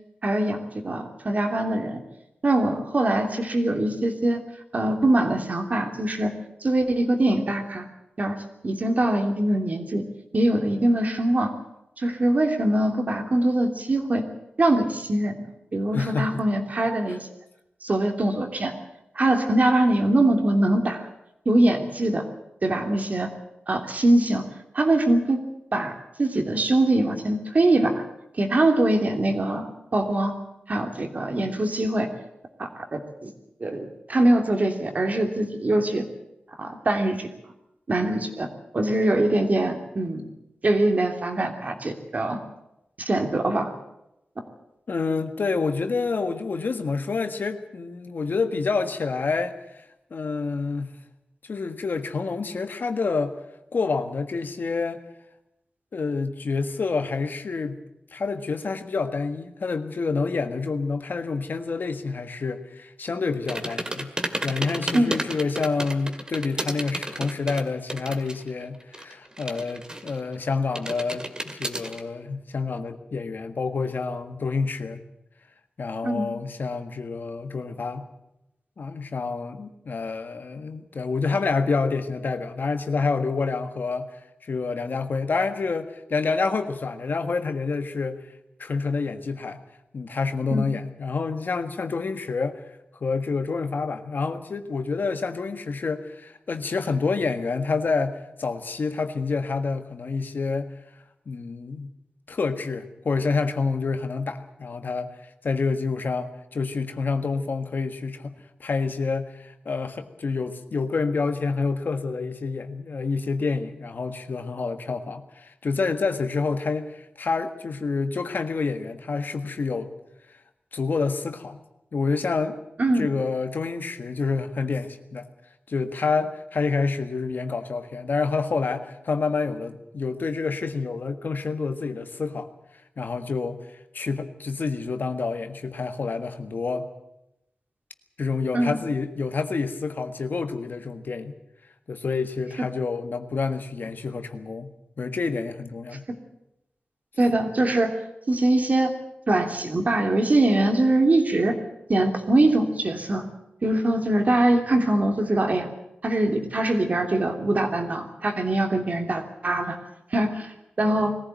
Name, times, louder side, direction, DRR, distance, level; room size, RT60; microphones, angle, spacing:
voice 1, 0.2-2.0 2.4-4.4 4.7-6.3 6.6-7.9 8.2-8.4 8.6-10.1 10.3-11.5 12.0-14.2 14.6-15.5 15.7-17.2 17.8-18.7 19.1-21.1 21.4-22.2 22.6-23.3 23.7-24.4 24.7-25.4 25.7-25.9 26.2-28.0 28.4-30.3 30.7-32.1 32.6-33.3 33.6-36.1 36.6-37.3 37.9-38.5 38.7-40.3 40.6-42.4 43.0-43.7 64.9-65.2 76.0-76.3 90.5-90.7 122.8-123.1 138.5-138.8 147.2-147.9 148.3-148.9 149.3-151.6 151.9-153.3 153.6-155.7 156.0-159.8 160.1-160.5 160.8-161.2, right 1 dB, 50° right, 4 dB, 2.9 m, -23 dB
voice 2, 15.9-16.4 17.1-17.2 44.9-49.6 50.1-50.9 51.4-53.3 53.7-55.0 55.9-57.8 58.1-64.1 64.4-75.0 75.8-78.0 78.8-84.1 84.4-88.2 88.6-89.6 89.9-92.6 93.0-100.7 101.3-101.9 102.3-105.2 105.4-108.3 108.6-119.9 120.7-121.6 121.9-122.6 122.9-125.3 125.7-132.5 133.0-133.6 133.9-136.9 138.2-141.3 141.9-146.0, left 4 dB, 65° left, 8 dB, 1.5 m, -28 dB
sound 1, 63.5-68.5 68.7-70.3 70.8-72.0, right 1 dB, 25° right, 2.1 m, -32 dB
21.0 x 15.0 x 9.0 m, 0.87 s
wide cardioid pair, 90°, 3 cm